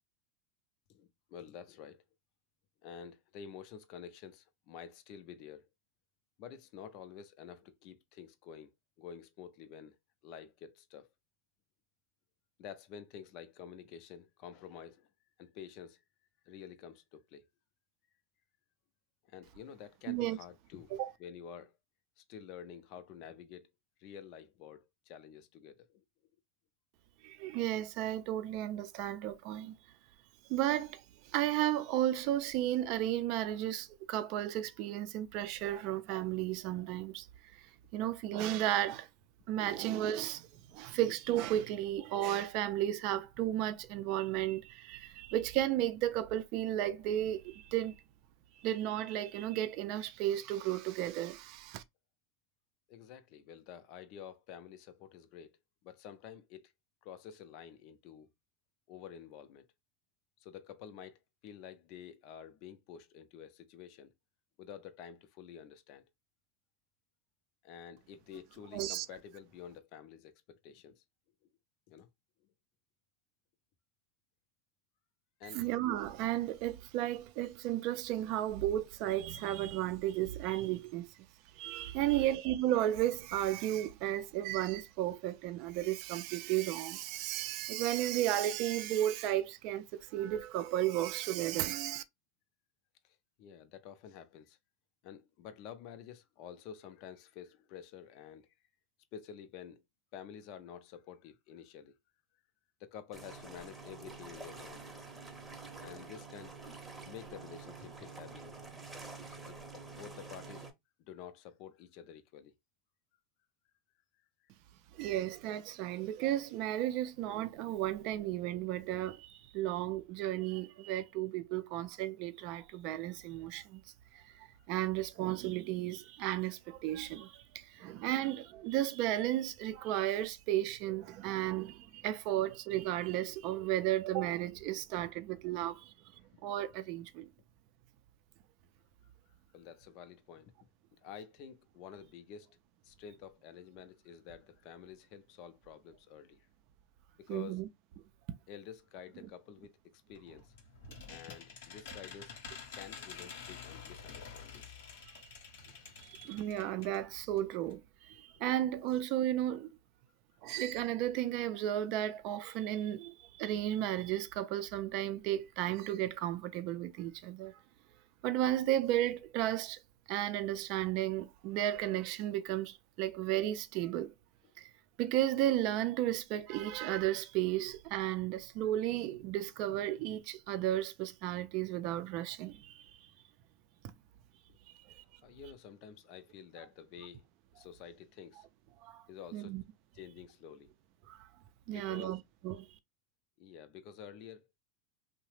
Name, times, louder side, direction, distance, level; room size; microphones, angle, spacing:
voice 1, 0.9-2.0 2.8-5.7 6.4-10.0 10.2-11.1 12.6-15.1 15.4-16.0 16.5-17.5 19.2-20.9 21.2-21.7 22.2-23.7 24.0-26.0 52.9-55.6 55.8-56.7 57.0-58.3 58.9-59.7 60.4-64.1 64.6-66.1 67.6-71.0 71.9-72.1 75.4-75.6 82.0-82.3 93.4-94.6 95.0-98.5 99.1-99.8 100.1-102.0 102.8-104.8 105.8-106.6 107.0-108.5 109.3-110.7 111.0-112.5 114.4-114.5 115.1-115.2 139.5-140.5 140.9-142.6 142.8-146.5 147.1-147.6 148.5-150.5 151.1-152.3 152.7-154.8 158.3-158.5 185.2-187.2 187.5-188.5 189.1-189.6 189.9-190.7 191.7-192.2 193.4-194.6, left 8 dB, 55° left, 0.5 m, -50 dB
voice 2, 20.1-20.4 20.9-21.1 27.2-29.8 30.5-37.3 37.6-39.1 39.5-47.9 48.6-51.8 68.7-69.1 75.5-81.1 81.6-92.0 114.9-123.8 124.1-135.9 136.4-137.3 147.3-147.7 156.0-159.7 160.4-167.6 168.2-169.8 170.1-174.1 174.6-174.7 175.0-183.0 184.9-185.0 188.8-189.0 189.3-189.6 191.1-191.3 191.7-192.7, right 13 dB, 55° right, 0.4 m, -34 dB
sound 1, 103.1-110.7, right 3 dB, 5° right, 0.8 m, -48 dB
sound 2, 150.1-157.0 157.4-157.5 157.7-157.8, left 6 dB, 75° left, 0.8 m, -49 dB
2.8 x 2.0 x 3.1 m
supercardioid pair, 125°, 0 cm